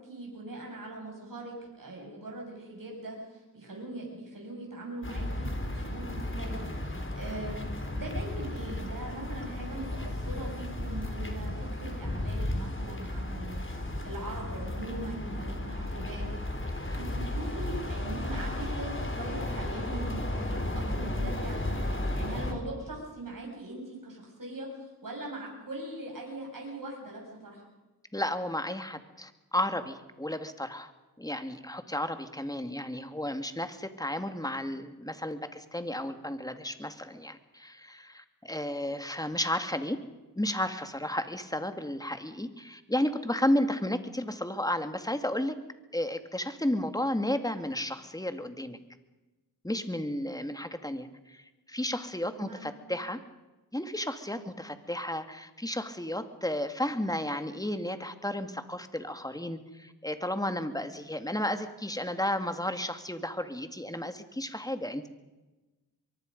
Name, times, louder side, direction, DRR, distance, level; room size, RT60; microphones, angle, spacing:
voice 1, 0.0-7.6 7.9-13.6 14.0-16.3 16.9-27.6 52.3-52.7 54.3-54.6, right 2 dB, 65° right, -1 dB, 7.2 m, -41 dB
sound 1, 5.0-22.5, left 1 dB, 35° left, 4.0 m, -34 dB
voice 2, 28.1-30.9 31.2-40.0 40.4-45.6 45.9-48.8 49.6-53.2 53.7-65.1, left 1 dB, 10° left, 8 dB, 2.1 m, -33 dB
24.0 x 23.5 x 5.3 m, 1.1 s
wide cardioid pair, 55°, 36 cm